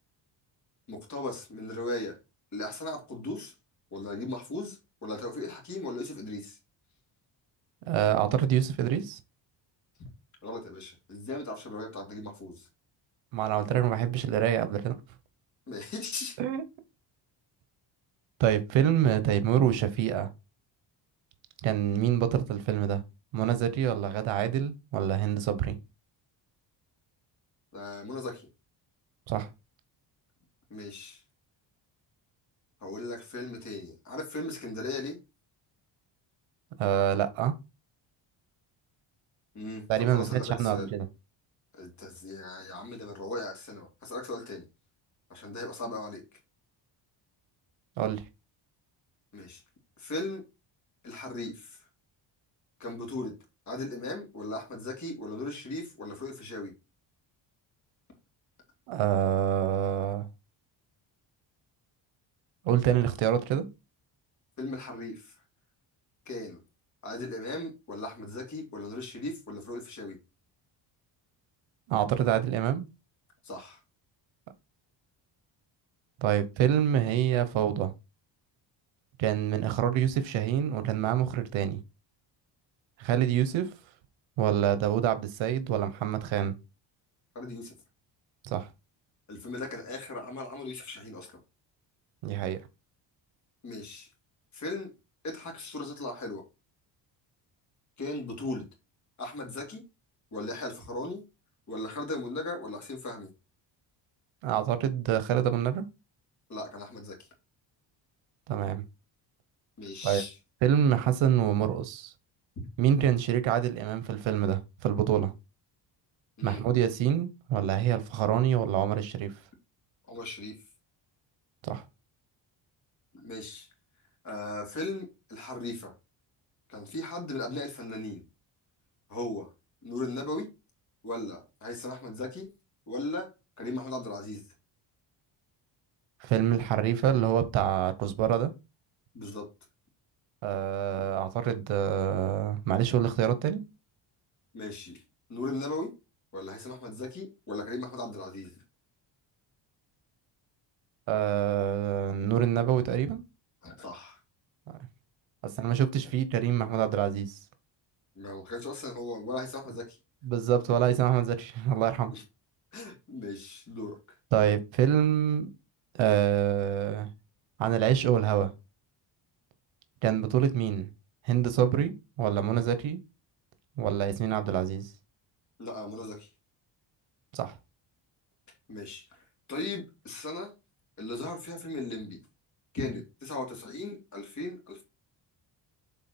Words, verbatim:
مقتبس من رواية لإحسان عبد القدوس ولا نجيب محفوظ ولا توفيق الحكيم ولا يوسف إدريس؟ آه، اعتقد يوسف ادريس. غلط يا باشا، ازاي ما تعرفش الرواية بتاعت نجيب محفوظ؟ ما انا قلت لك ما بحبش القرايه قبل كده. ماشي. طيب فيلم تيمور وشفيقة، كان مين بطلة الفيلم ده؟ منى زكي ولا غادة عادل ولا هند صبري؟ آه، منى زكي. صح. ماشي. هقول لك فيلم تاني، عارف فيلم اسكندرية ليه؟ آه لا، امم طب تقريبا ما خلاص سمعتش هسألك عنه قبل سؤال. كده. انت ازاي يا يا عم، ده من رواية على السينما. هسألك سؤال تاني عشان ده هيبقى صعب قوي عليك. قولي. ماشي. فيلم الحريف كان بطولة عادل إمام ولا أحمد زكي ولا نور الشريف ولا فاروق الفيشاوي؟ آه... قول تاني الاختيارات كده. فيلم الحريف كان عادل إمام ولا أحمد زكي ولا نور الشريف ولا فاروق الفيشاوي؟ اعترض عادل امام. صح. طيب فيلم هي فوضى، كان من اخراج يوسف شاهين وكان معاه مخرج تاني، خالد يوسف ولا داوود عبد السيد ولا محمد خان؟ خالد يوسف. صح. الفيلم ده كان آخر عمل عمله يوسف شاهين أصلا. دي حقيقة. ماشي. فيلم اضحك الصورة تطلع حلوة كان بطولة أحمد زكي ولا يحيى الفخراني ولا خالد أبو النجا ولا حسين فهمي؟ اعتقد خالد ابو النجا. لا، كان أحمد زكي. تمام. طيب ماشي. فيلم حسن ومرقص، مين كان شريك عادل امام في الفيلم ده في البطولة؟ مم. محمود ياسين ولا هي الفخراني ولا عمر الشريف؟ عمر الشريف. صح. ماشي. آه فيلم الحريفة كان في حد من أبناء الفنانين، هو نور النبوي ولا هيثم أحمد زكي ولا كريم محمود عبد العزيز؟ فيلم الحريفة اللي هو بتاع كزبرة ده. بالظبط. آه، اعتقد آه، معلش قول الاختيارات تاني. ماشي. نور النبوي ولا هيثم أحمد زكي ولا كريم محمود عبد العزيز؟ آه، نور النبوي تقريبا. صح. طيب. بس انا ما شفتش فيه كريم محمود عبد العزيز. ما هو كانش أصلا هو ولا هيثم أحمد زكي. بالظبط، ولا هيثم احمد زكي الله يرحمه. مش دورك. طيب فيلم آه عن العشق والهوى، كان بطولة مين؟ هند صبري ولا منى زكي ولا ياسمين عبد العزيز؟ لا، منى زكي. صح. ماشي. طيب السنة اللي ظهر فيها فيلم الليمبي كانت تسعة وتسعين ألفين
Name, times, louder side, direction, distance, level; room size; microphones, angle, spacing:
voice 1, 0.9-2.2 2.5-3.5 3.9-6.6 10.0-10.1 10.4-12.7 15.7-16.4 27.7-28.5 30.7-31.2 32.8-35.2 39.5-40.9 41.7-44.7 45.3-46.2 49.3-49.6 50.0-50.4 51.0-51.9 52.8-53.3 53.7-56.7 64.6-65.3 66.3-66.6 67.0-70.2 73.4-73.8 87.3-87.7 89.3-91.4 93.6-94.1 94.5-94.9 95.2-96.4 98.0-98.6 99.2-99.8 100.3-101.2 101.7-103.3 106.5-107.3 109.8-110.4 112.6-112.7 116.4-116.6 120.1-120.6 123.1-123.7 124.2-125.9 126.7-128.2 129.1-129.5 129.8-130.5 131.0-132.5 132.9-133.3 133.6-134.4 139.1-139.5 144.5-145.0 145.3-145.9 146.3-148.5 153.6-154.2 158.1-160.0 162.1-162.2 162.7-164.0 175.6-176.3 178.7-179.2 179.5-180.5 181.0-182.2 182.7-184.8, left 2 dB, 40° left, 2.7 m, -37 dB
voice 2, 7.9-9.2 13.3-14.9 16.4-16.6 18.4-20.3 21.6-23.0 23.3-25.8 29.3-29.5 36.8-37.5 39.9-41.1 48.0-48.2 58.9-60.3 62.6-63.7 71.9-72.9 76.2-77.9 79.2-81.8 83.0-83.7 84.4-86.5 88.4-88.7 92.2-92.6 104.4-105.8 108.5-108.8 110.0-110.2 110.6-112.1 112.8-115.3 116.4-119.3 121.6-121.8 136.2-138.5 140.4-143.6 151.1-153.2 155.6-157.4 160.3-162.1 164.3-165.5 166.0-167.1 167.6-168.5 170.0-170.9 171.2-173.0 173.8-174.9 177.3-177.5, right 10 dB, 85° right, 1.0 m, -26 dB
7.3 x 4.0 x 4.3 m
cardioid pair, 175°, 45 cm